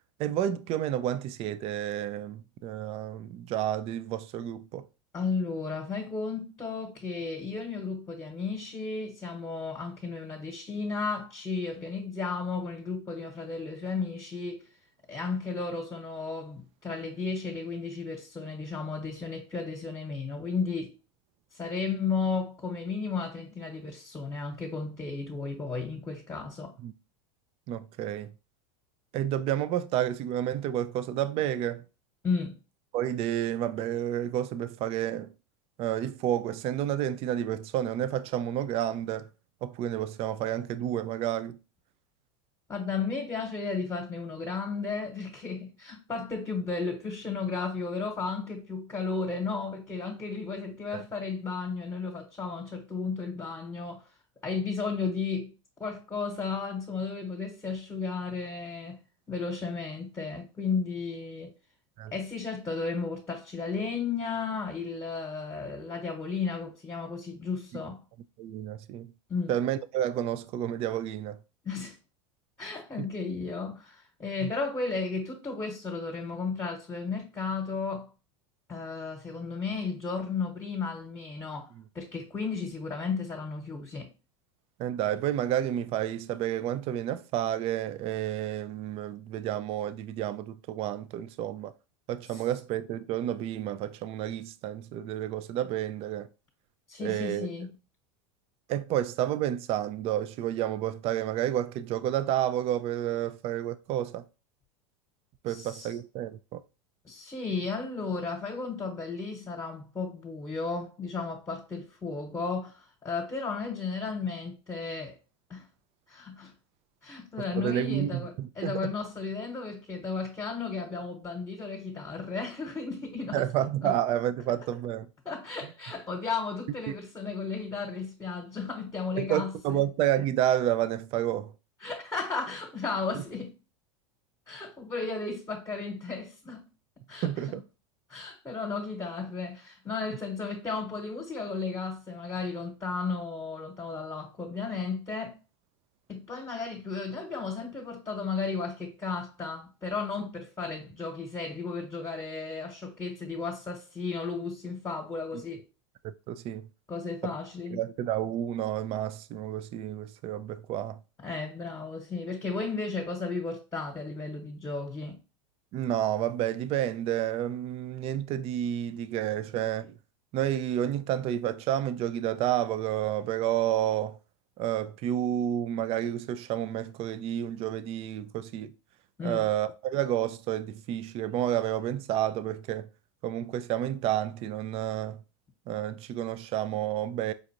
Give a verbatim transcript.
E voi più o meno quanti siete eh, già del vostro gruppo? Allora, fai conto che io e il mio gruppo di amici siamo anche noi una decina, ci organizziamo con il gruppo di mio fratello e i suoi amici e anche loro sono tra le dieci e le quindici persone, diciamo adesione più, adesione meno, quindi saremmo come minimo una trentina di persone, anche con te e i tuoi poi in quel caso. Mm. Ok. E dobbiamo portare sicuramente qualcosa da bere, Mm. poi de- vabbè, le cose per fare eh, il fuoco, essendo una trentina di persone, o ne facciamo uno grande, oppure ne possiamo fare anche due magari. Guarda, a me piace l'idea di farne uno grande perché a parte è più bello, è più scenografico, però fa anche più calore, no? Perché anche lì poi se ti vai a fare il bagno e noi lo facciamo a un certo punto il bagno, hai bisogno di qualcosa, insomma, dove potersi asciugare velocemente. Quindi, Eh, eh sì, certo, dovremmo portarci la legna, il- la diavolina, si chiama così, sì, giusto? Diavolina, sì. Cioè, Mm. almeno io la conosco come diavolina. Anche io. Eh, però quelle, che tutto questo lo dovremmo comprare al supermercato, eh, secondo me il giorno prima almeno, perché il quindici sicuramente saranno chiusi. E dai, poi magari mi fai sapere quanto viene a fare e mm, vediamo e dividiamo tutto quanto, insomma. Facciamo la spesa il giorno prima, facciamo una lista ins- delle cose da prendere Sì, sì, e, sì. e poi stavo pensando, ci vogliamo portare magari qualche gioco da tavolo per fare qualcosa, per passare S- il tempo. Sì, allora fai conto, vabbè, lì sarà un po' buio, diciamo a parte il fuoco, eh, però noi generalmente allora, Porto delle noi è guide. da, è da quel nostro ridendo perché è da qualche anno che abbiamo bandito le chitarre, quindi i Eh, nostri giochi. vabbè, avete fatto bene. Odiamo tutte le persone con le chitarre in spiaggia, mettiamo le Se qualcuno casse. porta la chitarra, va nel farò. Bravo, sì. Oppure gliela devi spaccare in testa. Però no chitarre. No, nel senso mettiamo un po' di musica con le casse, magari lontano, lontano dall'acqua, ovviamente. E poi magari più, noi abbiamo sempre portato magari qualche carta, però non per fare giochi seri, tipo per giocare a sciocchezze tipo assassino, lupus in fabula, così, Detto sì, cose facili. grazie da uno al massimo, così, queste robe qua. Eh, bravo, sì, perché voi invece cosa vi portate a livello di giochi? No, vabbè, dipende, mm, niente di, di che, cioè, noi ogni tanto li facciamo i giochi da tavolo, però eh, più magari se usciamo un mercoledì, un giovedì, così. Mm, Eh, per agosto è difficile, ma ora avevo pensato perché comunque siamo in tanti, non eh, ci conosciamo bene,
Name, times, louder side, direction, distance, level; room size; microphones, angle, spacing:
voice 1, 0.2-4.9 26.8-26.9 27.7-28.3 29.1-31.8 32.9-35.3 35.8-39.3 39.6-41.6 50.9-51.0 62.0-62.1 68.4-69.1 69.5-71.4 73.0-73.1 74.4-74.5 81.8-81.9 84.8-91.7 92.1-96.3 97.0-97.5 98.7-104.2 105.4-106.6 117.4-118.9 123.3-125.1 125.6-125.7 126.9-127.0 129.2-131.5 133.1-133.2 137.2-137.6 156.0-156.7 157.2-157.3 157.7-161.0 165.7-169.9 170.3-174.2 174.6-178.7 179.2-182.9 183.2-185.2 185.7-187.3, right 11 dB, 40° right, 0.4 m, -30 dB
voice 2, 5.1-14.6 15.1-20.9 21.5-26.7 32.2-32.6 42.7-54.0 54.4-55.5 55.8-59.0 59.3-61.5 62.1-68.0 69.3-69.5 71.6-71.9 72.6-78.1 78.7-81.7 81.9-84.1 92.3-92.4 96.9-97.7 105.5-105.9 107.0-115.2 115.5-115.7 116.1-116.5 117.0-124.0 125.2-129.8 131.8-133.5 134.5-136.6 137.1-137.6 138.1-145.4 146.1-155.6 156.9-157.8 161.2-165.2 179.2-179.5, left 4 dB, 15° left, 1.1 m, -34 dB
5.2 x 2.4 x 2.9 m
hypercardioid pair, 110°, 15 cm